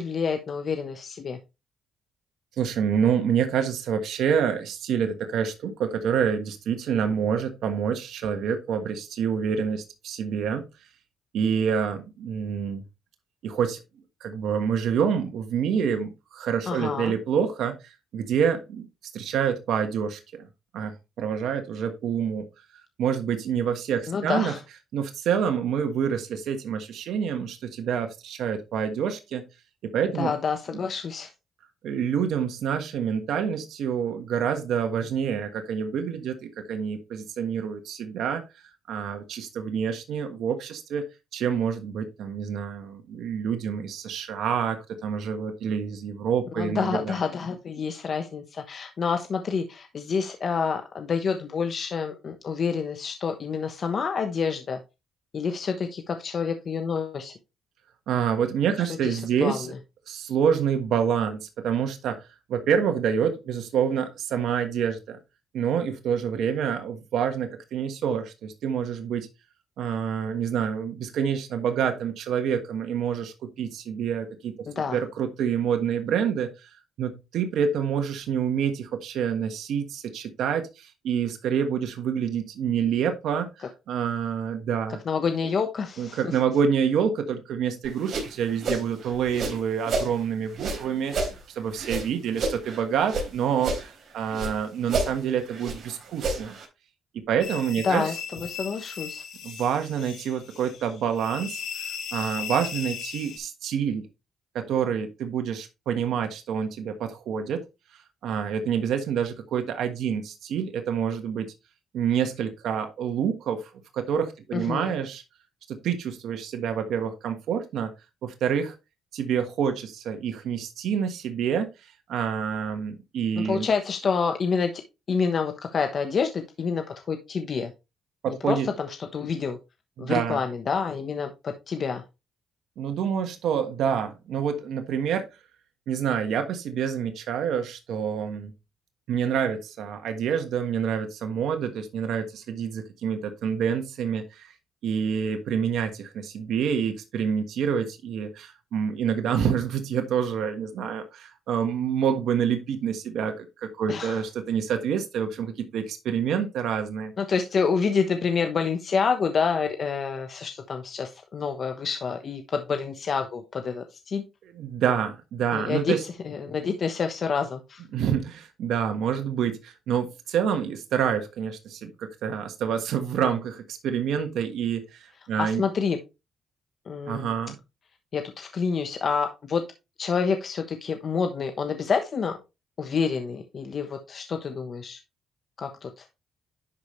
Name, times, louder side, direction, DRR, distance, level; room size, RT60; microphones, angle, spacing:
voice 1, 0.0-1.4 16.7-17.1 24.1-24.6 30.2-31.3 46.6-54.8 55.3-57.3 59.0-59.7 74.7-75.0 85.1-86.3 97.8-99.2 114.5-115.0 123.4-124.7 125.1-127.7 128.3-129.6 130.0-132.0 153.9-154.2 157.2-164.2 165.5-165.9 166.2-167.8 175.4-176.0 176.9-177.3 178.1-179.6 180.0-182.4 182.8-185.0 185.6-186.0, left 5 dB, 50° left, 6 dB, 1.1 m, -28 dB
voice 2, 2.6-10.6 11.3-12.8 13.4-13.8 14.2-18.9 19.1-20.5 20.7-22.4 23.0-24.5 24.9-29.4 29.8-30.3 31.8-41.0 41.3-47.2 58.1-59.7 60.1-62.2 62.5-65.2 65.5-69.3 69.8-74.5 74.9-76.7 77.0-85.0 86.0-96.5 97.3-98.1 99.4-101.6 102.1-104.1 104.5-107.6 108.2-111.5 111.9-115.2 115.7-117.9 118.2-118.7 119.1-123.7 128.2-128.7 130.0-130.4 132.8-135.3 135.9-138.5 139.1-144.5 144.8-157.1 164.5-166.0 167.9-175.6 177.1-177.6, right 7 dB, 75° right, 6 dB, 1.3 m, -27 dB
sound 1, 87.8-90.1 90.5-93.3 93.6-94.6 94.8-96.7, right 3 dB, 60° right, 3.8 m, -30 dB
sound 2, 97.4-103.4, left 7 dB, 75° left, 1.9 m, -37 dB
11.0 x 5.2 x 3.2 m, 0.26 s
cardioid pair, 90°, 0 cm